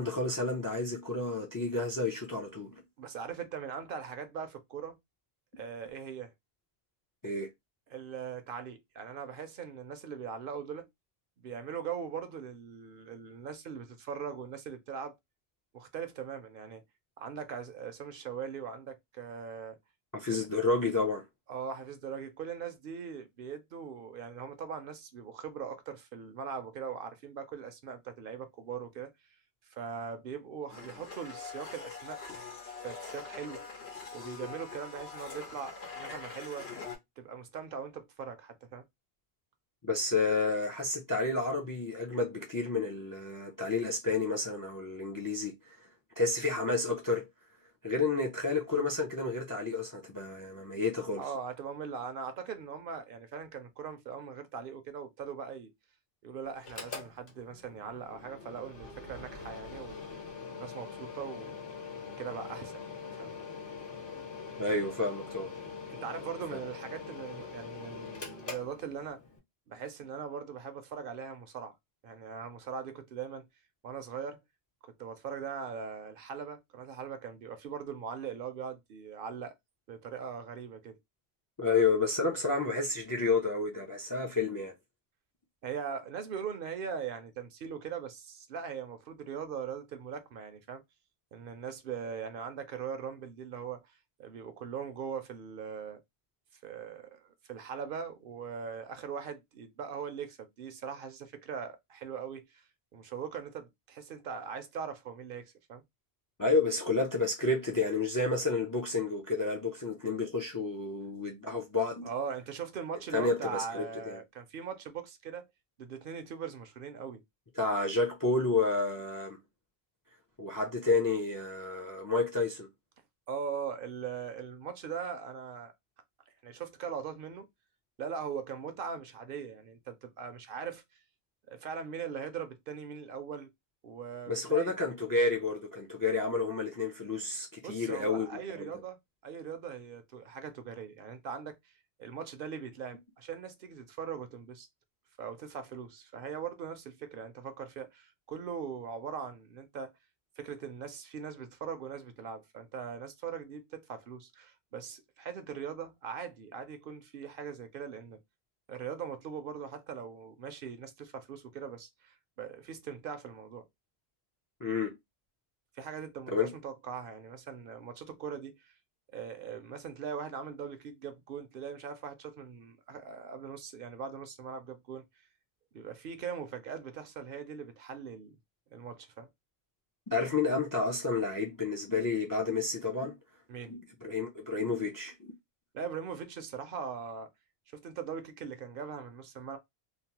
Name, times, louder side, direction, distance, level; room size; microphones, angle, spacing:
voice 1, 0.0-2.8 7.2-7.5 20.1-21.2 39.8-45.8 46.2-47.2 47.8-51.3 64.6-65.5 81.6-84.7 106.4-112.1 113.1-114.2 117.6-119.4 120.4-122.7 134.3-138.7 164.6-165.0 166.3-166.5 180.1-183.2 183.7-185.3, left 3 dB, 35° left, 0.3 m, -30 dB
voice 2, 3.0-5.0 5.6-6.3 7.9-10.9 11.4-15.2 15.7-16.8 17.2-19.8 20.3-20.5 21.5-29.1 29.7-33.7 34.1-36.7 37.2-38.8 51.2-55.7 56.2-60.0 60.5-61.6 62.2-62.9 63.2-63.3 65.9-69.2 69.7-71.8 72.0-73.5 73.8-74.4 74.8-79.6 79.9-81.0 85.6-90.8 91.3-93.8 94.2-96.0 96.6-102.6 102.9-105.8 112.0-115.5 115.8-117.2 123.3-125.7 126.4-127.5 128.0-131.0 131.5-133.5 133.8-134.8 137.6-139.0 139.2-141.7 142.0-144.7 145.2-149.9 150.4-158.2 158.7-163.7 165.7-168.7 169.1-175.0 175.7-178.4 178.7-179.3 183.5-183.8 185.7-187.3 187.7-189.6, right 7 dB, 65° right, 0.7 m, -40 dB
Domestic sounds home sounds, 30.7-37.0, left 5 dB, 85° left, 1.2 m, -43 dB
Mechanical fan, 56.6-69.4, left 5 dB, 60° left, 1.2 m, -43 dB
2.9 x 2.0 x 2.8 m
omnidirectional pair, 1.0 m